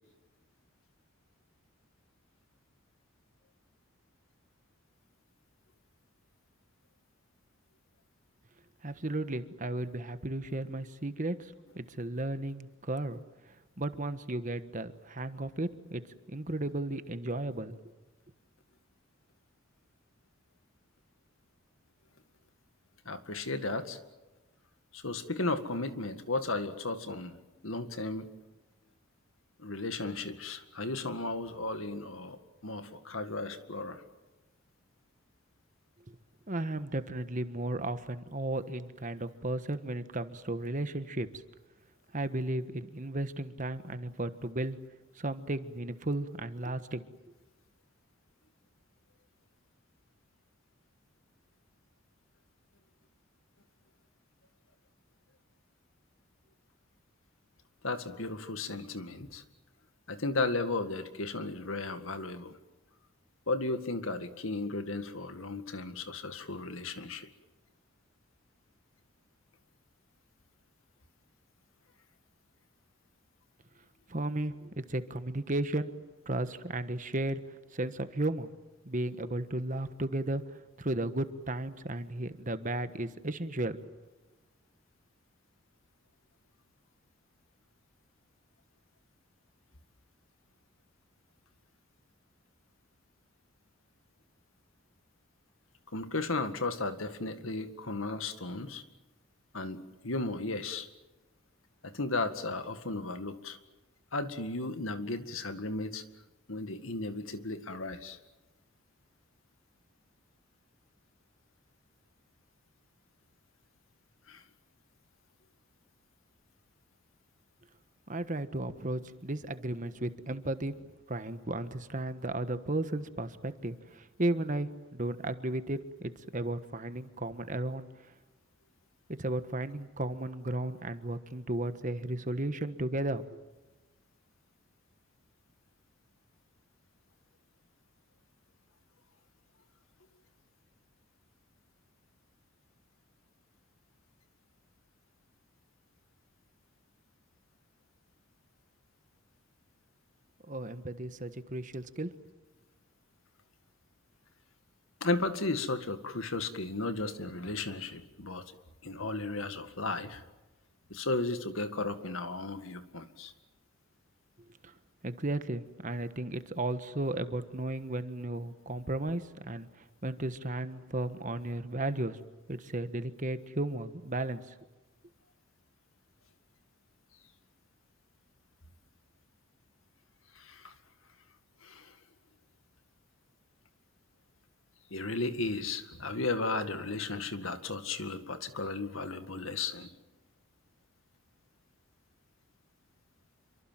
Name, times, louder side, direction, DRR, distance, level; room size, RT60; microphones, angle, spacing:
voice 1, 8.8-13.2 13.8-16.0 16.3-17.8 36.1-36.2 36.5-41.4 42.1-44.8 45.2-47.0 74.1-75.9 76.3-77.4 77.7-78.5 78.8-83.8 118.1-127.9 129.1-133.4 150.5-152.1 164.6-164.7 165.0-169.7 170.0-172.2 172.5-174.5, right 1 dB, 40° right, 11 dB, 1.4 m, -34 dB
voice 2, 23.1-24.0 24.9-27.4 27.6-28.3 29.6-34.0 57.8-59.4 60.1-62.6 63.5-67.3 95.9-98.8 99.5-100.9 101.8-103.6 104.1-106.0 106.5-108.2 114.3-114.4 155.0-158.4 158.8-160.2 160.9-163.3 180.4-180.7 181.6-181.9 184.9-189.9, left 3 dB, 75° left, 9 dB, 2.0 m, -35 dB
28.0 x 24.5 x 7.6 m, 1.1 s
head